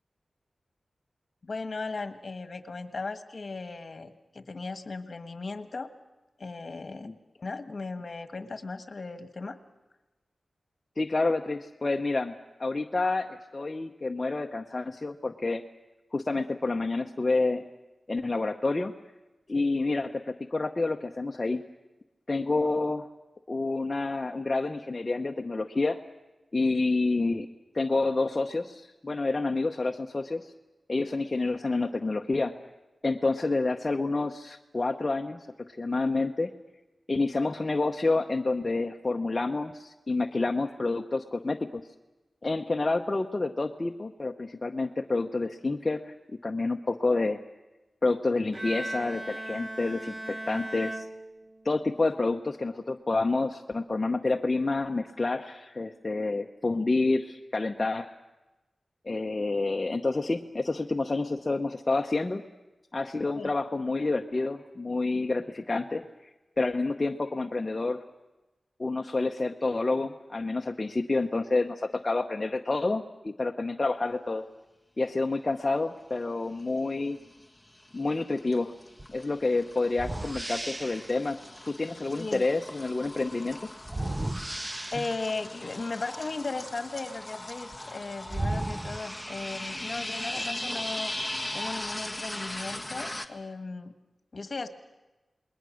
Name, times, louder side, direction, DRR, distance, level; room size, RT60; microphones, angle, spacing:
voice 1, 1.4-5.9 6.4-7.1 7.4-9.6 63.3-63.5 82.2-82.5 84.9-93.9 94.3-94.7, left 3 dB, 55° left, 8 dB, 1.5 m, -37 dB
voice 2, 11.0-12.3 12.6-15.6 16.1-17.6 18.1-18.9 19.5-21.6 22.3-23.1 23.5-26.0 26.5-27.5 27.7-30.5 30.9-32.5 33.0-36.5 37.1-41.8 42.4-46.1 46.4-47.4 48.0-51.0 51.6-58.1 59.0-62.4 62.9-68.0 68.8-74.4 75.0-77.2 77.9-78.7 79.1-81.4 81.6-83.6, left 3 dB, 35° left, 3 dB, 0.8 m, -28 dB
Bowed string instrument, 48.5-51.9, right 1 dB, 35° right, 1.0 m, -38 dB
sound 1, 76.9-77.4 77.7-93.3, left 1 dB, 10° left, 1.4 m, -39 dB
sound 2, 79.0-79.2 79.9-81.2 83.8-85.4 87.7-87.8 88.3-89.9, right 1 dB, 20° right, 0.7 m, -35 dB
28.0 x 21.0 x 6.4 m, 1.1 s
wide cardioid pair, 70°, 0 cm